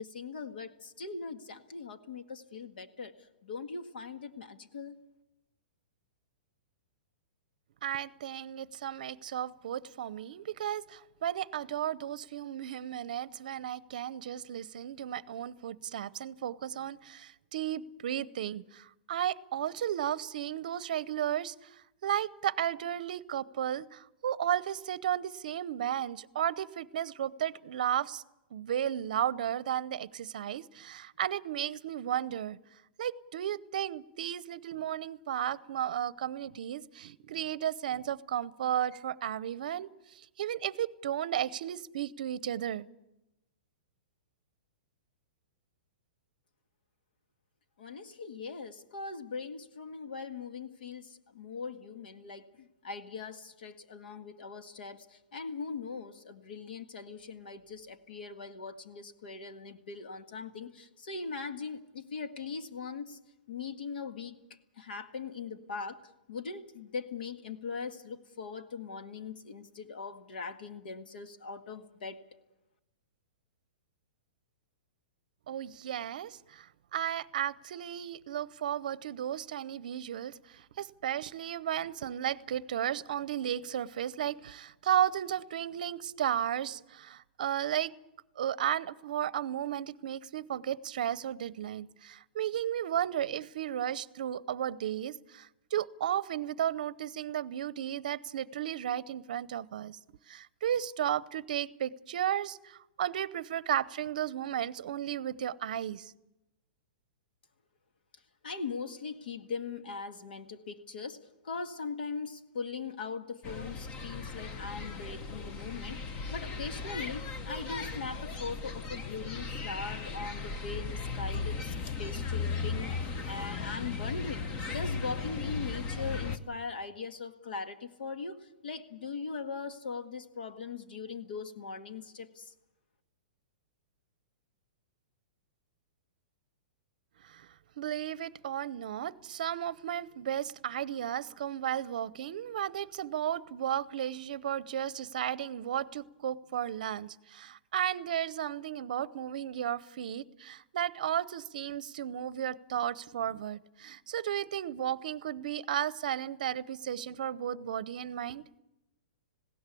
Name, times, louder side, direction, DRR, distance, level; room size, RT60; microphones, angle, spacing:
voice 1, 0.0-3.1 3.4-5.0 47.8-63.2 63.5-64.4 64.8-66.0 66.3-72.2 108.4-111.2 111.4-124.4 124.7-132.5, left 5 dB, 75° left, 8 dB, 1.8 m, -40 dB
voice 2, 7.8-21.7 22.0-28.2 28.5-32.6 33.0-39.9 40.4-42.9 75.5-87.9 88.4-100.0 100.3-106.1 137.2-137.5 137.8-158.4, right 10 dB, 55° right, 19 dB, 0.7 m, -34 dB
sound 1, 113.4-126.4, left 4 dB, 20° left, 0.7 m, -36 dB
20.0 x 17.0 x 8.4 m, 0.92 s
hypercardioid pair, 175°, 5 cm